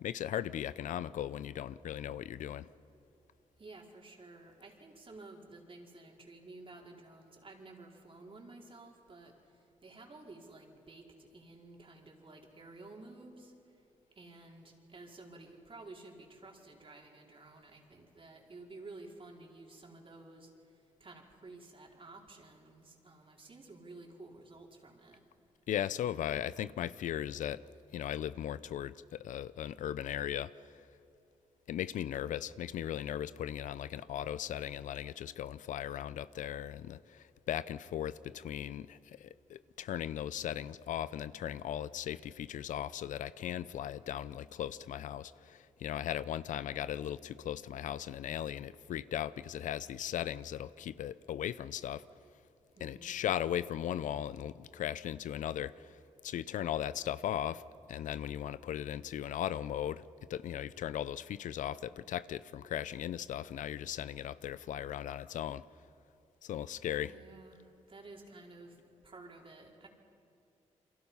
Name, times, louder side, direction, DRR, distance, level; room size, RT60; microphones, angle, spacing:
voice 1, 0.0-2.7 25.7-27.6 27.9-30.7 31.7-52.0 52.8-56.0 56.2-65.6 66.4-67.1, left 10 dB, 80° left, 17 dB, 0.6 m, -37 dB
voice 2, 3.6-9.3 9.8-13.5 14.2-20.5 21.0-25.2 52.8-53.1 67.0-68.7 69.0-69.9, right 2 dB, 45° right, 0 dB, 4.4 m, -52 dB
29.0 x 23.0 x 5.6 m, 2.6 s
supercardioid pair, 55°, 13 cm